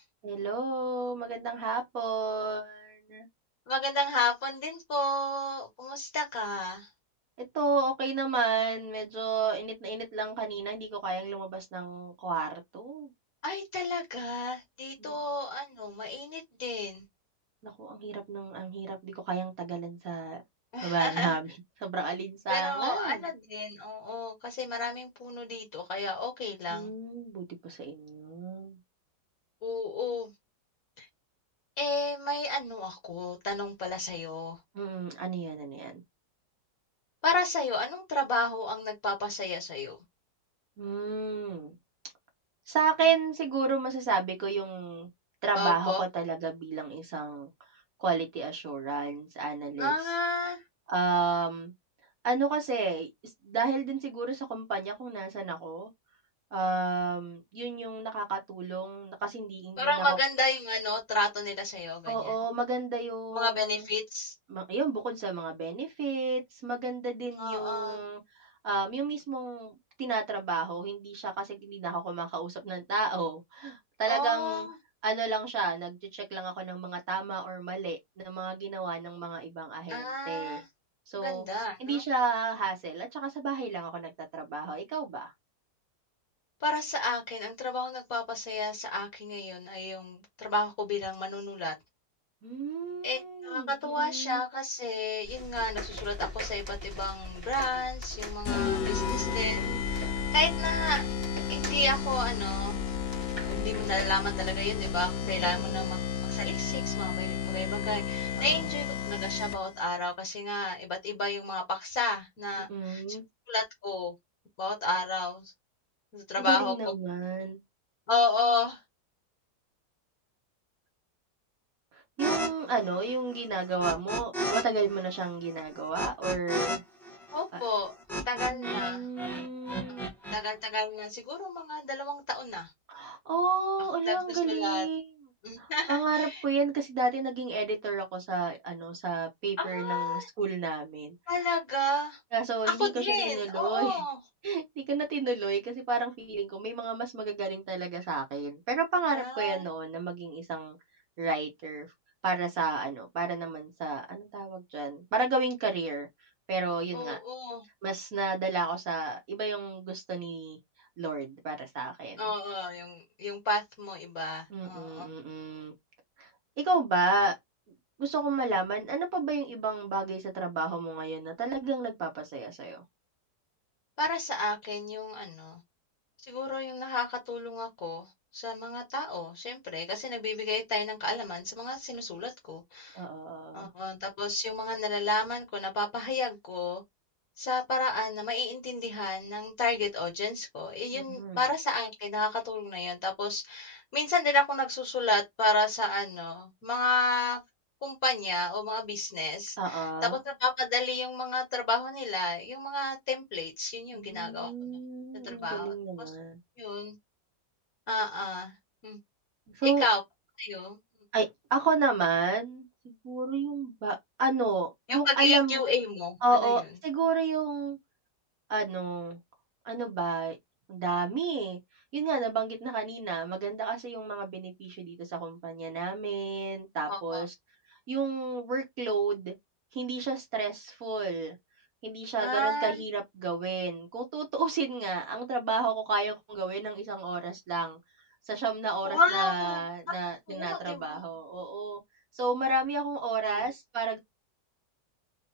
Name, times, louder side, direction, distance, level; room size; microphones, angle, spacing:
voice 1, 0.2-3.3 7.4-13.1 15.0-15.1 17.6-20.4 20.8-21.5 21.8-23.2 26.7-28.8 34.7-36.0 40.8-41.8 42.7-45.1 45.4-50.1 50.9-51.7 52.2-53.1 53.4-55.9 56.5-60.2 62.1-63.9 64.5-69.7 70.0-74.7 75.0-80.6 81.1-81.5 81.8-85.3 92.4-94.4 98.8-99.8 105.2-105.9 108.3-108.6 112.6-113.2 116.4-117.6 121.9-126.8 128.3-130.1 132.9-135.0 135.6-141.1 142.3-144.0 144.4-150.8 151.2-151.9 152.2-156.1 156.5-157.2 157.8-160.6 161.0-162.2 164.5-165.7 166.2-166.3 166.6-167.4 168.0-172.8 182.9-183.7 190.9-191.4 199.6-200.2 203.9-206.4 209.5-209.9 211.1-215.6 216.2-217.8 218.5-219.2 219.6-220.4 220.7-221.6 221.9-227.3 227.7-229.3 229.7-231.4 231.8-237.8 238.3-241.8 242.1-244.0, right 4 dB, 60° right, 1.3 m, -31 dB
voice 2, 3.7-6.9 13.4-17.0 20.7-21.4 22.5-26.9 29.6-30.3 31.0-31.1 31.8-34.6 37.2-40.0 45.6-46.0 49.8-50.6 59.8-62.3 63.3-64.3 67.4-68.0 74.1-74.7 79.9-80.6 81.2-82.0 86.6-91.7 93.0-101.0 101.5-102.8 103.4-113.2 113.5-114.1 114.6-115.5 116.1-116.7 118.1-118.8 127.3-129.1 129.9-130.0 130.3-132.7 134.1-134.9 135.4-136.4 139.6-140.3 141.3-142.2 142.6-144.2 149.1-149.6 156.9-157.6 162.2-165.1 174.0-175.6 176.3-178.1 178.3-183.0 183.5-186.8 187.4-197.4 197.8-204.5 205.2-206.1 206.6-207.0 207.9-208.5 208.8-209.0 209.6-210.0 210.4-210.8 214.9-216.6 226.9-227.2 232.2-232.8 238.8-239.6 240.3-241.0 243.2-243.5, left 2 dB, 60° left, 1.4 m, -31 dB
sound 1, 95.2-105.1, left 2 dB, 15° right, 1.1 m, -39 dB
sound 2, 98.5-109.8, left 8 dB, 80° left, 1.2 m, -32 dB
sound 3, 122.2-122.5 122.7-124.6 124.9-128.9 129.2-130.4, equal, ahead, 0.6 m, -34 dB
3.2 x 2.6 x 2.9 m
omnidirectional pair, 1.9 m